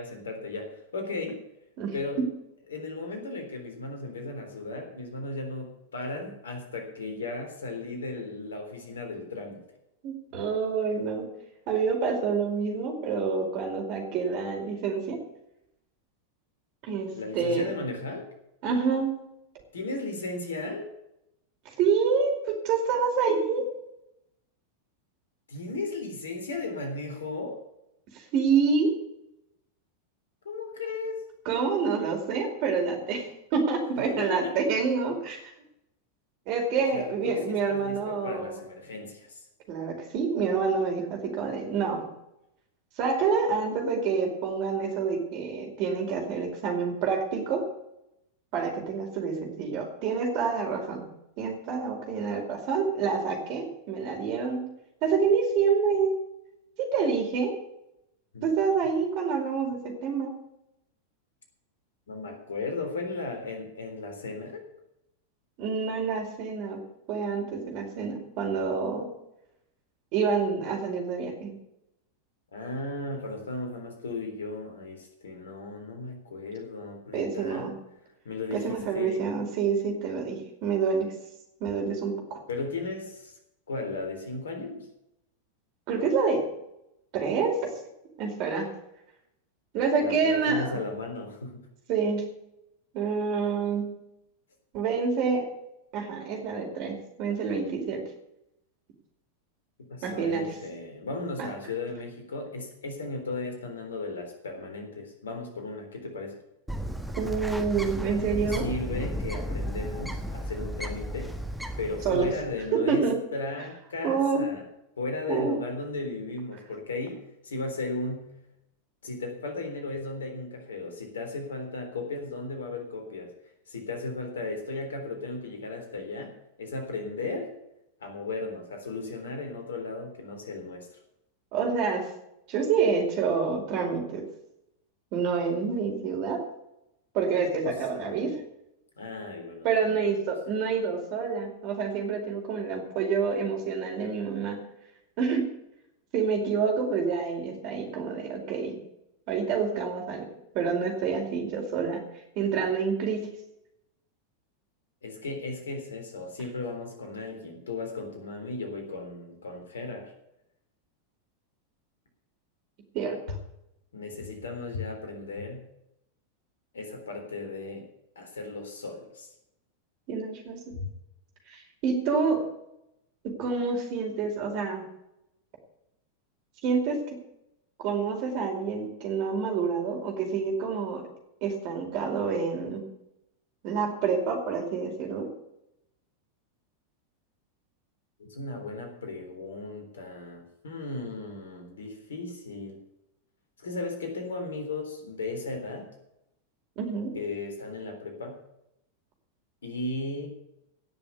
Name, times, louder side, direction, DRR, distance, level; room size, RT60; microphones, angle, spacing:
voice 1, 0.0-1.4 1.9-2.2 2.7-9.6 17.1-18.3 19.7-20.9 25.5-27.6 30.5-31.3 34.0-34.6 36.9-39.4 58.3-58.5 62.1-64.6 72.5-77.7 78.3-79.3 82.5-83.3 83.7-84.9 90.0-91.7 99.9-106.4 108.4-111.4 111.8-113.0 113.3-114.6 115.0-118.4 119.0-123.3 123.7-127.5 128.0-130.9 137.6-138.3 139.0-139.9 155.0-160.1 163.9-165.6 166.7-167.8 168.2-169.3 170.7-170.9 188.2-192.8 193.6-195.9 197.1-198.4 199.6-200.3, left 3 dB, 65° left, 5 dB, 3.6 m, -36 dB
voice 2, 1.8-2.2 10.0-11.3 11.7-15.2 16.8-17.7 18.6-19.1 21.6-23.6 28.1-28.9 31.4-35.5 36.5-38.6 39.7-42.1 43.0-47.6 48.5-51.0 51.4-54.6 55.0-56.1 56.8-57.5 58.4-60.3 65.6-66.8 67.1-69.1 70.1-71.5 77.1-77.7 78.5-81.1 81.6-82.4 85.9-86.4 87.1-87.8 88.2-88.7 89.7-90.8 91.9-92.2 92.9-93.9 94.7-95.5 95.9-98.0 100.0-100.5 101.4-101.5 107.2-108.7 112.0-112.3 112.7-113.2 114.0-114.5 115.3-115.6 131.5-132.0 132.5-134.2 135.1-136.4 137.1-138.4 139.6-144.6 145.2-145.5 146.1-148.8 149.3-150.3 150.5-152.0 152.3-153.2 162.9-163.4 170.1-170.6 171.5-172.4 173.2-174.8 176.6-177.1 177.8-181.0 181.4-182.9 183.6-185.3 196.8-197.1, right 5 dB, 45° right, 2 dB, 4.7 m, -27 dB
Bird, 106.7-112.6, equal, ahead, 1.5 m, -34 dB
17.5 x 7.0 x 8.3 m, 0.82 s
figure-of-eight pair, 90°, 0 cm